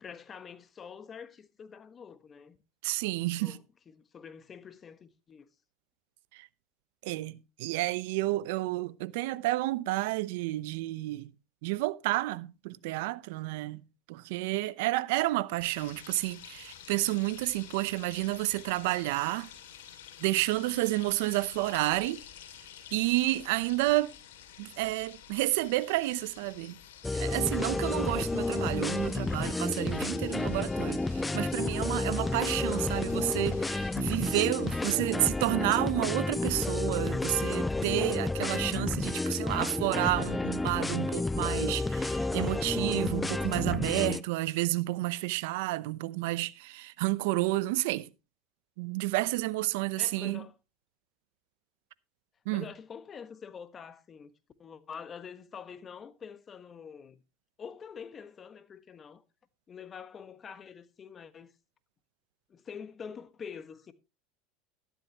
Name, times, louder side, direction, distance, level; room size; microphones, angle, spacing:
voice 1, 0.0-2.6 3.4-5.5 50.0-50.5 52.5-54.3 54.6-57.2 57.6-59.2 59.7-61.5 62.5-63.9, left 7 dB, 30° left, 1.3 m, -46 dB
voice 2, 2.8-3.6 6.3-6.5 7.0-11.3 11.6-13.8 14.1-19.5 20.2-22.2 22.9-24.1 24.6-26.8 27.1-48.1 48.8-50.4 52.5-52.7, right 19 dB, 75° right, 0.7 m, -30 dB
sound 1, 15.6-35.1, left 10 dB, 85° left, 2.5 m, -51 dB
sound 2, 27.0-44.2, left 2 dB, 10° left, 0.5 m, -31 dB
13.0 x 11.5 x 2.9 m
supercardioid pair, 100°, 0 cm